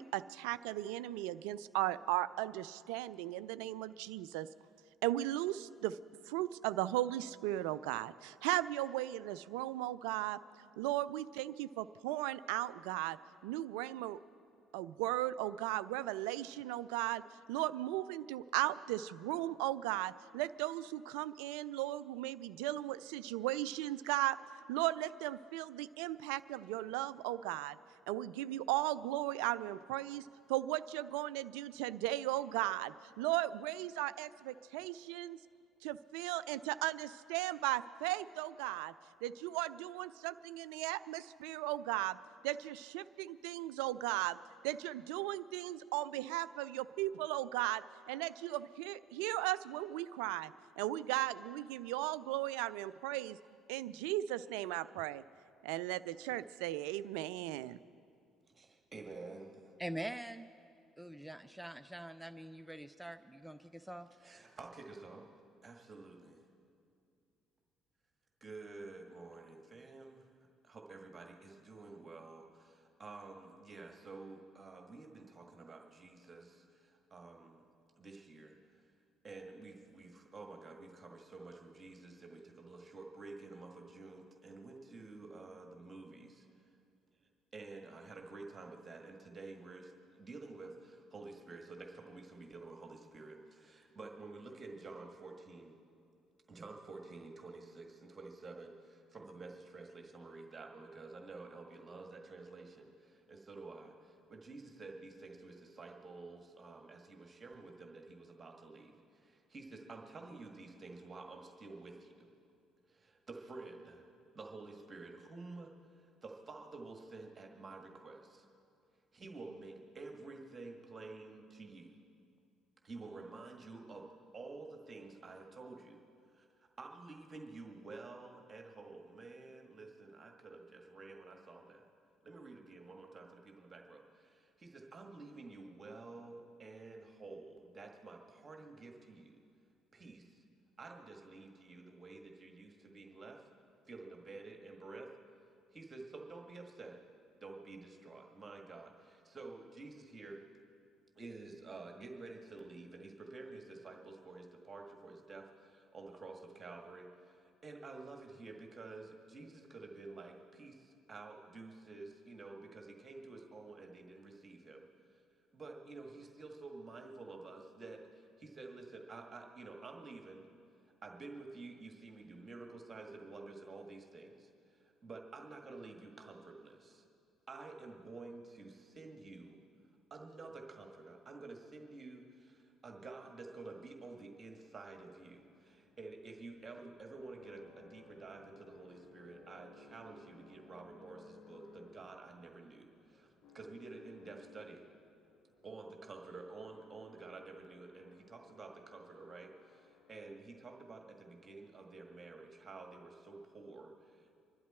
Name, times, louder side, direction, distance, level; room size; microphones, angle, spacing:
voice 1, 0.0-4.5 5.0-6.0 6.3-10.4 10.8-13.2 13.4-14.2 14.7-17.2 17.5-24.4 24.7-27.8 28.1-35.4 35.8-38.9 39.2-42.2 42.4-44.4 44.6-53.4 53.7-55.2 55.6-57.8, right 16 dB, 70° right, 0.3 m, -36 dB
voice 2, 58.5-59.7 64.2-65.4 65.6-66.4 68.4-70.3 70.6-77.7 78.0-78.8 79.2-86.5 87.5-95.8 96.5-112.3 112.9-114.1 114.3-118.5 119.1-122.0 122.8-124.1 124.3-131.9 132.2-139.4 139.9-140.4 140.8-143.4 143.9-145.1 145.7-147.0 147.4-150.4 151.2-165.2 165.5-170.5 171.0-177.1 177.5-179.6 180.1-194.8 195.6-204.4, right 3 dB, 30° right, 1.7 m, -51 dB
voice 3, 59.8-60.5 61.0-64.1, right 1 dB, 5° right, 0.5 m, -44 dB
sound 1, 184.6-200.8, left 3 dB, 50° left, 1.8 m, -62 dB
25.0 x 12.0 x 4.4 m
figure-of-eight pair, 50°, 0 cm